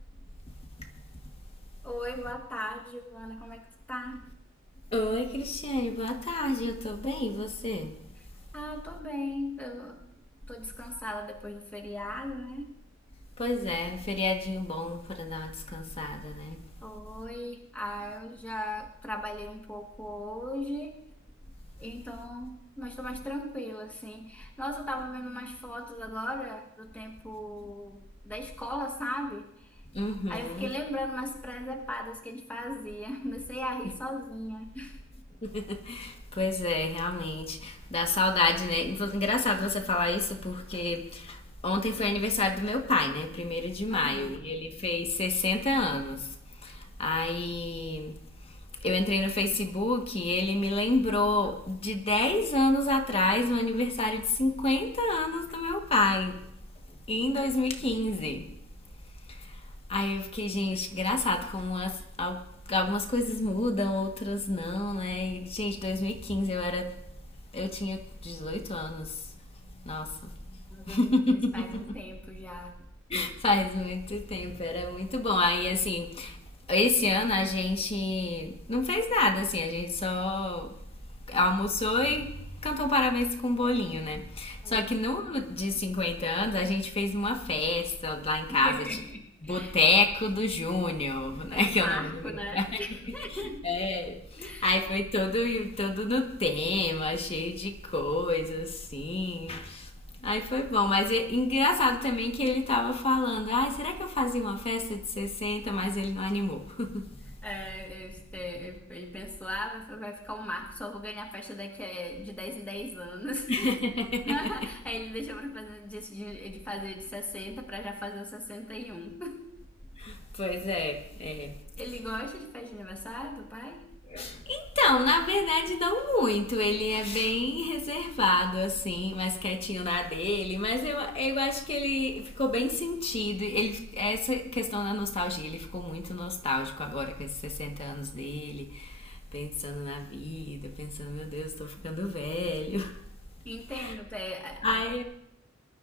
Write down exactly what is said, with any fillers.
Oi, boa tarde, Ivana. Como é que tu tá? Oi, Cristiane, boa tarde. Eu tô bem, e você? Ah, eu tô bem. Eu tô descansada depois do feriado, né? Pois é, feriadinho bom para dar uma descansada, né? Oi. Ah, eu já trabalhei um pouco hoje, então, mas tô mais tranquila, assim. Nossa, eu tava vendo umas fotos agora do tempo da escola, sabe? Aí eu fiquei Uhum. lembrando umas presepadas que a gente fazia. Comecei a rir sozinha. Pois é, realmente. Dá saudade, né? E foi engraçado você falar isso porque ontem foi aniversário do meu pai, né? Primeiro de maio. E ele fez sessenta anos. Aí eu entrei no Facebook e ele me lembrou de dez anos atrás, o aniversário de cinquenta anos do meu pai, em dois mil e quinze. Aí eu fiquei, gente, engraçado como as- al- algumas coisas mudam, outras não, né? E, gente, dois mil e quinze eu era. Eu tinha dezoito anos. Nossa, Isso faz um tempo já. faz muito tempo, era muito bom. Aí, assim, esse ano a gente não fez nada, assim, a gente só almoçou e cantou parabéns com um bolinho, né? Só que no de cinquenta anos a gente fez uma festa lá em casa, de Boteco do Júnior, né? Que é o nome do Marco, né? lugar. É. Aí foi todo, todo no tema, cheio de coisas, assim. Aí foi bom, mas é engraçado também que ele tava falando, ai, será que eu fazia uma festa de sessenta, mas ele não animou. É, este, ele pensou, ah, vai ficar um marco, só vou ganhar festa daqui a, de dez em dez anos. Aí ele deixou pra fazer de, de fazer de sessenta pra já fazer o sessenta e um. Pois é, é. Ele gosta de festa de aniversário do pai? Então, na verdade, não muito. Ele é bem reservado, assim, mais quietinho na dele. Mas eu, eu acho que ele ficou bem sentido. Ele, essa questão da nostalgia, ele ficou muito nostálgico agora com esses sessenta anos dele, pensando na vida, pensando, meu Deus, tô ficando velho. Entendo, é, Aí.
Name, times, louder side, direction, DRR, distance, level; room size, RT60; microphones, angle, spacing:
voice 1, 1.8-4.3 8.5-10.0 10.5-12.7 16.8-20.9 21.8-29.8 30.3-35.0 43.9-44.4 70.7-72.8 84.6-84.9 88.5-89.7 91.5-93.7 94.3-94.7 107.4-113.7 114.2-119.5 121.2-121.4 121.8-123.9 143.4-144.6, left 1 dB, 10° left, 1 dB, 1.6 m, -38 dB
voice 2, 4.9-7.9 13.4-16.6 29.9-30.7 35.4-46.3 46.6-48.1 48.8-56.4 57.1-58.4 59.3-59.6 59.9-62.4 62.7-66.9 67.5-69.3 69.8-70.3 70.9-71.8 73.1-76.4 76.7-80.7 81.3-88.7 89.4-92.8 93.6-99.9 100.2-107.3 113.5-114.3 120.0-121.5 124.1-142.9 143.8-143.9 144.6-145.0, left 2 dB, 30° left, 4 dB, 1.5 m, -29 dB
22.5 x 13.0 x 2.6 m, 0.76 s
head